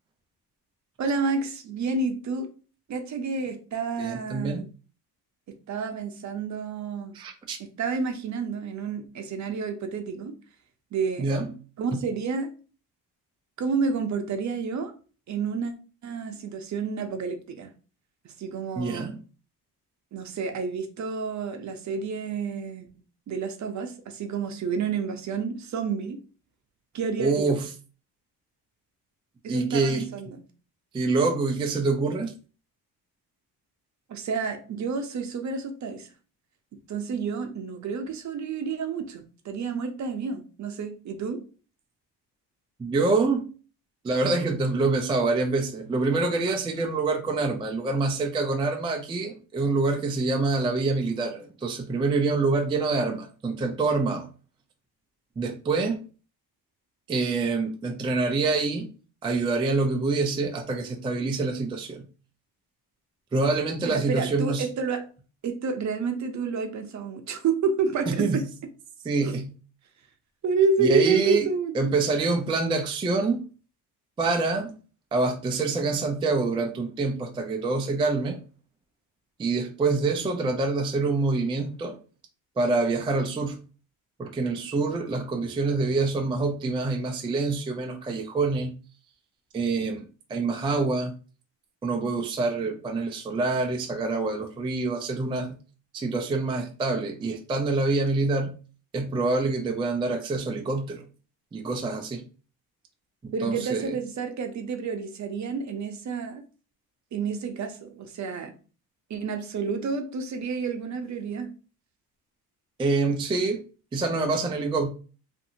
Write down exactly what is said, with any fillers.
Hola Max, bien, ¿y tú? Cacha que Bien, estaba, también. estaba pensando, estaba imaginando en un escenario hipotético de ¿Ya? cómo sería, cómo me comportaría yo en una situación apocalíptica. Así como, ¿Ya? no sé, ¿has visto la serie The Last of Us? Así como si hubiera una invasión zombie, ¿qué haría yo? Uf, Eso ¿y estaba qué, pensando. qué loco? ¿Y qué se te ocurre? O sea, yo soy súper asustadiza. Entonces yo no creo que sobreviviría mucho. Estaría muerta de miedo. No sé. ¿Y tú? Yo, la verdad es que te- lo he pensado varias veces. Lo primero que haría sería ir a un lugar con armas. El lugar más cerca con armas aquí es un lugar que se llama la Villa Militar. Entonces, primero iría a un lugar lleno de armas, donde estén todos armados. Después, eh, entrenaría ahí, ayudaría en lo que pudiese hasta que se estabilice la situación. Probablemente Pero la espera, situación no... tú s- esto lo ha- esto realmente tú lo has pensado mucho. Parece. Sí. Y Parece que lo has pensado ahí mucho. empezaría un plan de acción para abastecerse acá en Santiago durante un tiempo hasta que todo se calme y después de eso tratar de hacer un movimiento para viajar al sur, porque en el sur las condiciones de vida son más óptimas, hay más silencio, menos callejones, eh, hay más agua, uno puede usar paneles solares, sacar agua de los ríos, hacer una situación más estable y estando en la vía militar es probable que te puedan dar acceso a helicóptero y cosas así. Pero ¿qué te hace Entonces, pensar que a ti te priorizarían en esa, en ese caso? O sea, en absoluto tú serías alguna prioridad. Em, sí, quizás no me pasa en helicóptero.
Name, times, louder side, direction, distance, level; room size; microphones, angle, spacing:
voice 1, 1.0-2.5 2.9-4.7 5.7-7.1 7.8-10.4 10.9-11.3 11.8-12.5 13.6-14.9 15.3-15.7 16.0-17.7 18.2-19.1 20.1-22.9 23.3-26.2 26.9-27.6 29.4-30.4 34.1-36.1 36.9-41.4 63.8-65.1 65.4-68.5 69.2-69.4 70.4-71.9 103.3-106.4 107.1-108.5 109.1-111.5, right 5 dB, 45° right, 0.6 m, -29 dB
voice 2, 4.0-4.7 7.1-7.6 11.2-11.5 11.9-12.0 18.8-19.2 27.2-27.7 29.5-30.1 30.9-32.3 42.8-43.5 44.0-54.3 55.4-56.0 57.1-58.9 59.2-62.1 63.3-64.7 68.1-68.5 69.1-69.5 70.8-71.5 71.7-73.4 74.2-74.7 75.1-78.4 79.4-82.0 82.6-83.6 84.2-88.7 89.5-91.1 91.8-95.6 95.9-98.6 98.9-101.0 101.5-102.2 103.2-103.9 112.8-113.6 113.9-114.9, right 3 dB, 15° right, 0.3 m, -26 dB
2.6 x 2.5 x 2.7 m
cardioid pair, 95°, 40 cm